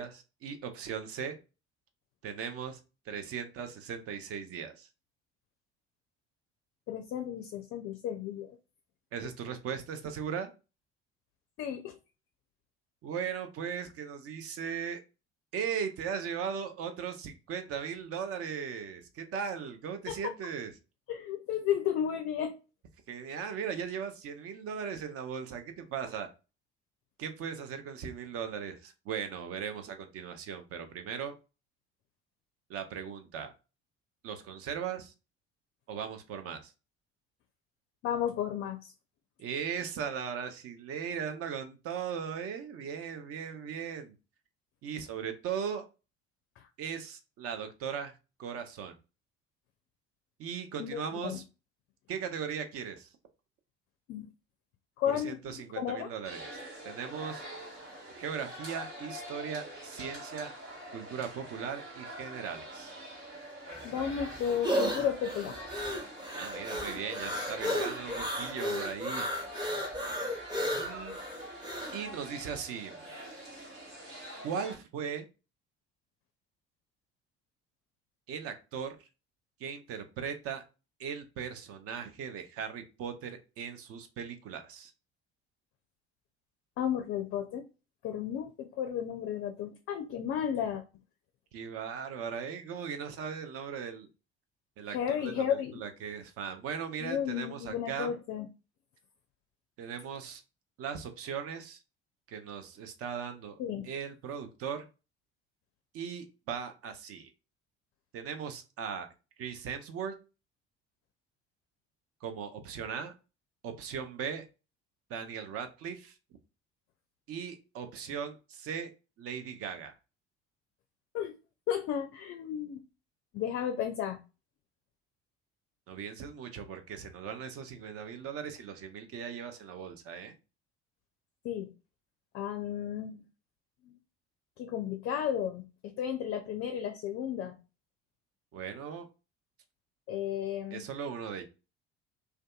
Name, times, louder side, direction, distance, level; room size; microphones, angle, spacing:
voice 1, 0.0-1.4 2.2-2.8 3.1-4.9 9.1-10.5 13.0-15.0 15.5-20.7 23.1-26.3 27.2-31.3 32.7-33.5 34.2-35.1 35.9-36.7 39.4-44.1 44.8-45.8 46.8-48.1 48.4-48.9 50.4-51.4 52.1-53.1 55.1-57.4 58.1-60.5 60.9-62.9 66.3-69.3 70.7-71.2 71.9-73.0 74.4-75.3 78.3-79.1 79.6-80.6 81.0-84.9 91.5-94.1 94.8-98.1 99.8-100.4 100.8-101.8 102.3-103.6 103.8-104.8 105.9-107.3 108.1-109.1 109.4-110.1 112.2-113.1 113.6-114.4 115.1-116.1 117.3-118.9 119.2-119.9 125.9-130.3 138.5-139.1 140.7-141.4, right 7 dB, 45° right, 0.6 m, -38 dB
voice 2, 6.9-8.5 11.6-12.0 20.1-20.2 21.1-22.6 38.0-38.9 46.6-46.7 50.8-51.4 54.1-54.3 55.0-55.4 55.8-56.1 63.8-65.6 86.8-87.7 88.0-90.8 94.9-95.7 97.0-98.5 103.6-103.9 121.1-121.4 121.7-122.8 123.3-124.2 131.4-131.7 132.3-133.2 133.9-134.0 134.6-137.6 140.1-140.9, left 9 dB, 40° left, 0.4 m, -33 dB
sound 1, 56.2-74.8, equal, 65° right, 1.3 m, -45 dB
sound 2, 63.7-72.0, equal, 15° right, 0.8 m, -34 dB
2.5 x 2.3 x 2.3 m
figure-of-eight pair, 55°, 33 cm